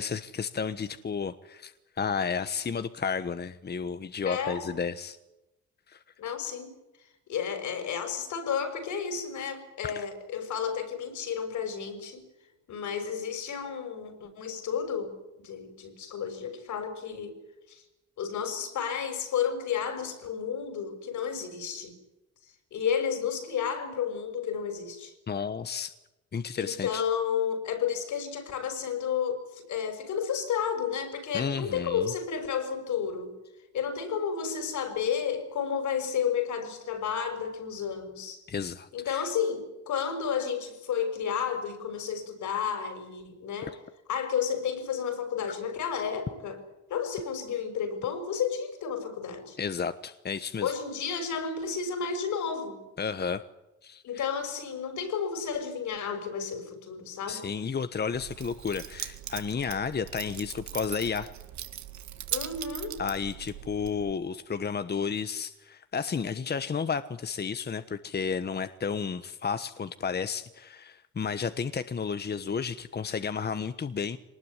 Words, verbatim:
essa questão de, tipo, ah, é acima do cargo, né? Meio idiota as É, ideias. não, sim. E é, é, é assustador, porque é isso, né? É, eu falo até que mentiram pra gente, mas existe um, um estudo de, de psicologia que fala que os nossos pais foram criados para um mundo que não existe. E eles nos criaram para um mundo que não existe. Nossa, muito interessante. Então, é por isso que a gente acaba sendo, é, ficando frustrado, né? Porque não tem como você Uhum. prever o futuro. E não tem como você saber como vai ser o mercado de trabalho daqui a uns anos. Exato. Então, assim, quando a gente foi criado e começou a estudar e, né? Ah, porque você tem que fazer uma faculdade. Naquela época, para você conseguir um emprego bom, você tinha que ter uma faculdade. Exato. É isso mesmo. Hoje em dia já não precisa mais de novo. Aham. Então, assim, não tem como você adivinhar o que vai ser o futuro, sabe? Sim, e outra, olha só que loucura. A minha área tá em risco por causa da I A. Uhum, Aí, tipo, os programadores. Assim, a gente acha que não vai acontecer isso, né? Porque não é tão fácil quanto parece. Mas já tem tecnologias hoje que conseguem amarrar muito bem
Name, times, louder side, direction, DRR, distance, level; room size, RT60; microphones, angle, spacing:
voice 1, 0.0-5.2 5.9-6.3 10.0-10.1 25.3-25.9 26.3-27.0 31.3-32.1 38.5-39.3 49.6-50.7 53.0-53.4 53.8-54.2 57.3-61.3 63.0-74.2, left 6 dB, 35° left, 11 dB, 1.2 m, -32 dB
voice 2, 4.2-4.6 6.2-6.7 7.3-12.2 12.7-15.1 15.4-17.3 17.7-17.8 18.2-21.9 22.7-25.1 26.6-33.3 33.7-38.4 38.9-43.7 44.1-46.6 46.9-49.6 50.6-52.8 54.0-57.4 62.3-63.0, left 7 dB, 75° left, 8 dB, 6.2 m, -32 dB
Keys jangling, 58.1-64.1, right 11 dB, 65° right, 2.1 m, -40 dB
23.5 x 19.5 x 9.8 m, 0.98 s
cardioid pair, 90°, 30 cm